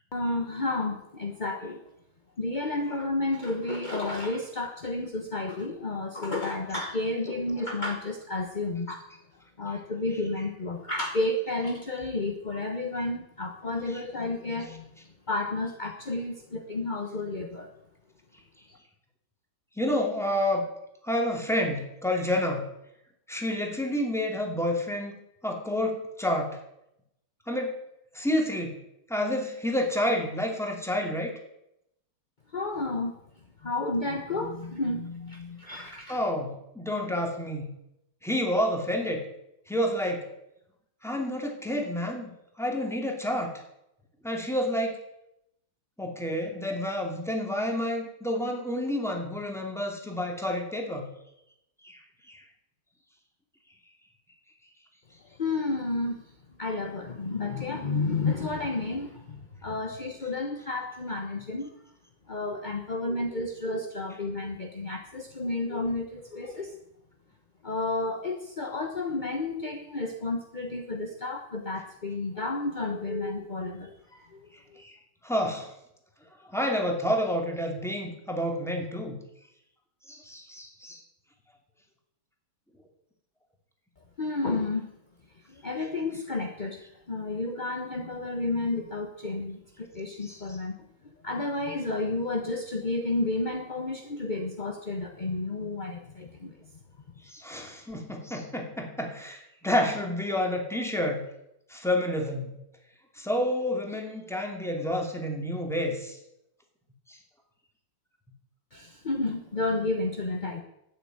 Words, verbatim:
Uh, huh, exactly. Real empowerment would be uh, restructuring society uh, so that the caregiving is not just assumed uh, to be women's work. Paid parental leave for everyone, affordable childcare, partners actually splitting household labor. You know, uh, I have a friend called Jana. She literally made her boyfriend a core chart. I mean, seriously, as if he's a child, like for a child, right? Huh, how would that go? Hmm. Oh, don't ask me. He was offended. He was like, I'm not a kid, man. I don't need a chart. And she was like, okay, then why, then why am I the one, only one who remembers to buy toilet paper? Hmm, I love her. But yeah, that's what I mean. Uh, she shouldn't have to manage him. Uh, empowerment is just uh, women getting access to male dominated spaces. Uh, it's uh, also men taking responsibility for the stuff that's been dumped on women forever. Huh. I never thought about it as being about men too. Hmm, everything's connected. Uh, you can't empower women without changing expectations for men. Otherwise, uh, you are just giving women permission to be exhausted in new and exciting ways. That should be on a t shirt. Feminism. So women can be exhausted in new ways. Don't give internet time.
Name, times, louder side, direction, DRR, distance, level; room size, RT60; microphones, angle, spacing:
voice 1, 0.1-1.8 2.4-9.0 9.6-14.9 15.3-17.7 18.7-18.8 32.5-33.1 33.6-36.2 55.4-56.3 56.6-61.7 62.3-66.8 67.6-74.8 84.2-84.9 85.5-90.7 91.2-96.5 108.7-110.6, left 2 dB, 30° left, 3 dB, 0.8 m, -31 dB
voice 2, 19.8-20.7 21.0-22.7 23.3-25.2 25.4-26.6 27.5-27.8 28.1-28.8 29.1-31.3 36.1-37.7 38.2-39.2 39.7-40.2 41.0-42.3 42.6-43.5 44.2-45.0 46.0-51.1 51.8-52.0 52.3-52.4 74.8-74.9 75.2-75.7 76.5-79.2 80.1-81.0 90.3-90.4 97.3-101.2 101.7-102.6 103.2-106.2 107.1-107.2, left 1 dB, ahead, 2 dB, 2.3 m, -29 dB
12.5 x 9.1 x 8.9 m, 0.82 s
omnidirectional pair, 2.4 m